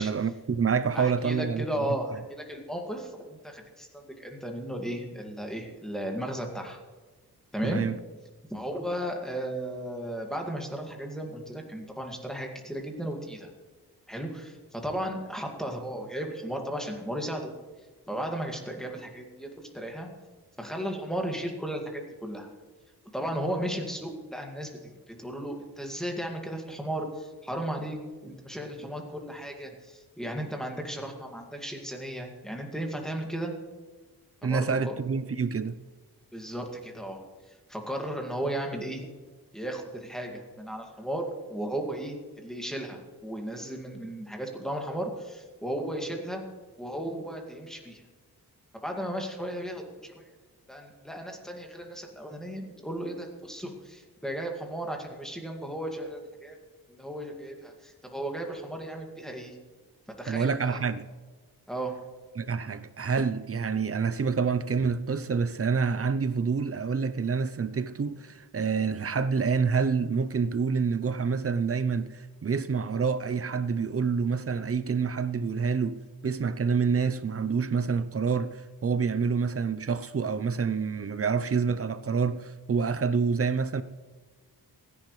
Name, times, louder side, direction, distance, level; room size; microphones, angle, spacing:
voice 1, 0.0-1.6 7.6-7.9 34.4-35.8 60.3-61.0 62.4-76.0 76.2-83.8, right 5 dB, 35° right, 0.6 m, -27 dB
voice 2, 0.9-6.8 7.5-7.8 8.5-13.5 14.1-17.5 18.1-20.1 20.6-22.5 23.1-33.5 34.4-35.0 36.3-39.1 39.5-46.5 46.8-48.0 48.8-50.3 50.7-56.6 56.9-59.6 60.2-60.8 61.7-61.9, right 1 dB, ahead, 2.1 m, -35 dB
27.5 x 10.5 x 3.2 m
wide cardioid pair, 145°, 38 cm